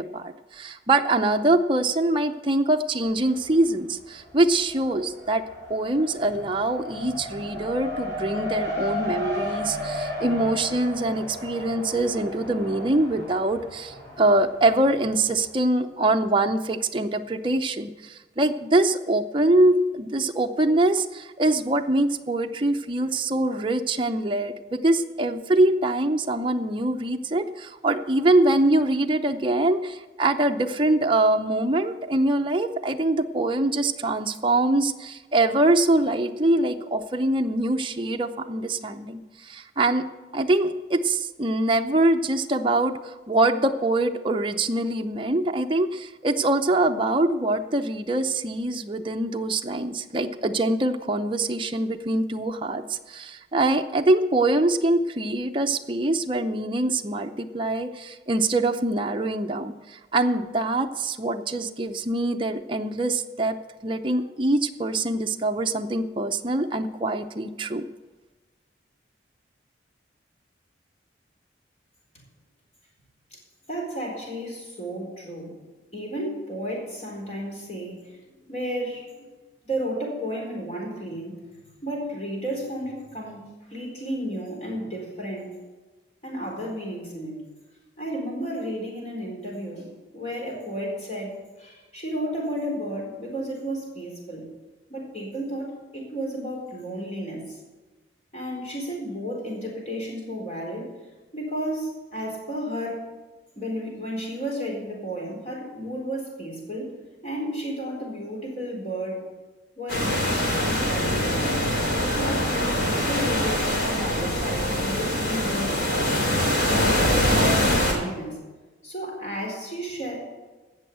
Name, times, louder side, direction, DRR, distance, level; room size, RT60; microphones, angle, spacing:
voice 1, 0.0-5.4 5.7-40.1 40.3-59.8 60.1-63.6 63.8-67.9, right 2 dB, 25° right, 4 dB, 0.6 m, -24 dB
Race car auto racing, 3.0-3.8 4.1-15.4, left 1 dB, 20° left, 4.5 m, -35 dB
voice 2, 73.7-75.6 75.9-79.3 79.6-85.6 86.2-87.4 88.0-94.4 94.9-97.6 98.3-100.9 101.3-103.1 103.6-106.9 107.2-109.3 109.8-111.7 112.1-118.4 118.8-120.3, equal, 35° left, -1 dB, 4.1 m, -33 dB
sound 1, 109.9-117.9, equal, 65° left, 4.1 m, -23 dB
16.0 x 6.3 x 8.0 m, 1.2 s
head